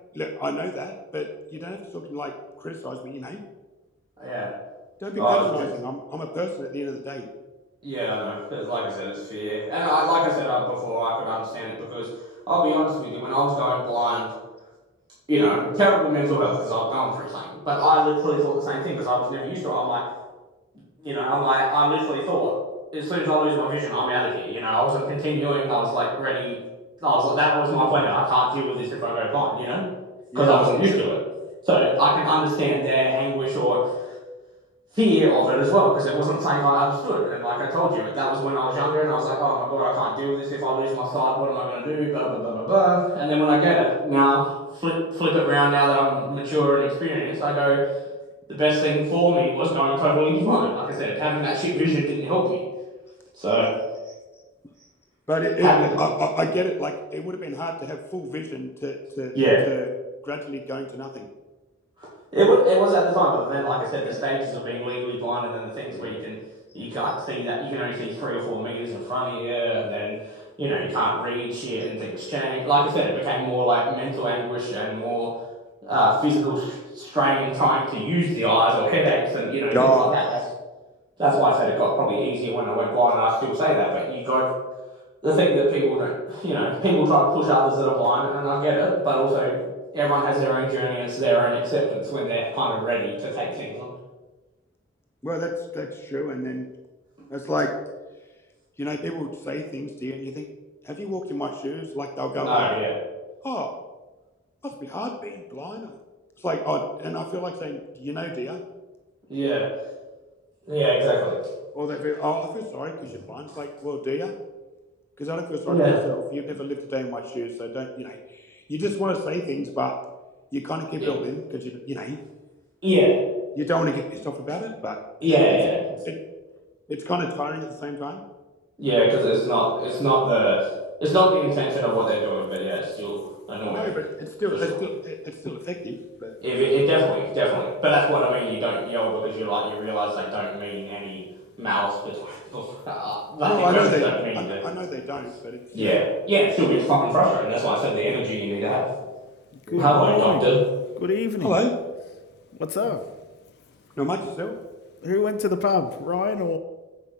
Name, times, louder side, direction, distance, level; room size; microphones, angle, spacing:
voice 1, 0.1-1.3 1.5-2.3 2.6-3.4 5.0-7.3 30.3-30.7 55.3-59.3 59.6-59.9 60.2-61.3 64.1-64.2 65.9-66.2 79.7-80.1 95.2-96.6 97.3-97.7 98.8-100.5 100.8-102.7 103.4-103.7 104.6-106.0 106.4-108.6 111.1-111.2 111.7-114.3 115.2-119.9 120.5-122.2 123.6-125.0 125.3-125.4 126.0-126.1 126.9-128.2 133.7-136.0 136.2-136.3 143.4-144.0 144.3-145.9 149.7-149.8 151.4-151.7 154.0-154.5, equal, 10° left, 0.6 m, -28 dB
voice 2, 5.2-5.7 7.8-12.1 12.5-14.3 15.3-20.0 21.0-22.5 22.9-26.6 27.0-29.8 30.3-31.1 31.6-33.9 34.9-47.8 48.5-52.6 53.3-53.7 55.6-55.9 59.3-59.6 62.3-66.4 66.7-75.3 75.8-80.4 81.2-84.5 85.2-89.6 89.9-93.9 102.4-102.9 109.3-109.7 110.7-111.4 115.7-116.0 121.0-121.1 122.8-123.2 125.2-125.8 128.8-130.7 131.0-133.9 136.4-141.2 141.6-144.6 145.7-148.8 149.8-150.6, right 1 dB, 25° right, 1.9 m, -22 dB
voice 3, 149.7-150.5 151.0-151.6 152.6-153.2 155.0-156.6, left 5 dB, 55° left, 0.3 m, -24 dB
7.9 x 5.3 x 5.8 m
head